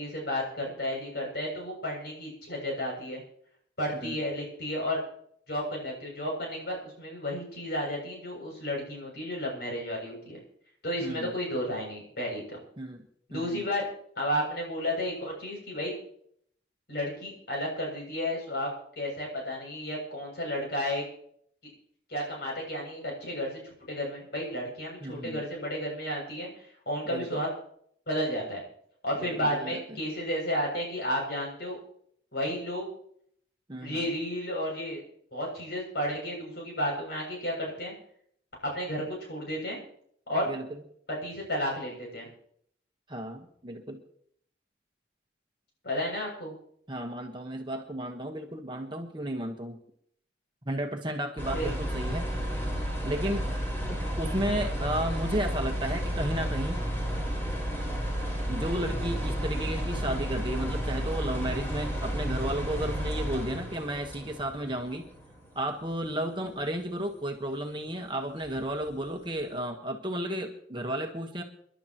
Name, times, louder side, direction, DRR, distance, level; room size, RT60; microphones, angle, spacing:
voice 1, 0.0-3.2 3.8-5.0 5.5-10.4 10.8-12.6 13.3-13.8 14.2-15.9 16.9-21.0 22.1-23.5 23.9-26.5 26.9-27.5 28.1-28.6 29.0-31.8 32.3-32.9 33.8-35.0 35.3-37.9 38.6-39.8 40.3-40.5 41.2-42.3 45.8-46.5 51.5-51.7, equal, 60° left, -1 dB, 7.1 m, -32 dB
voice 2, 11.0-11.3 12.8-13.1 13.3-13.6 25.0-25.4 27.1-27.4 29.2-30.0 33.7-34.1 40.5-40.8 43.1-44.0 46.9-49.8 50.6-52.3 53.0-53.5 53.9-56.8 58.5-65.1 65.5-71.4, right 1 dB, 25° right, 3 dB, 1.4 m, -33 dB
sound 1, 51.4-65.5 65.7-66.0 66.6-66.8 67.8-67.9 68.4-69.2 69.5-69.6, equal, 15° left, 4.1 m, -32 dB
28.0 x 11.5 x 3.0 m, 0.66 s
head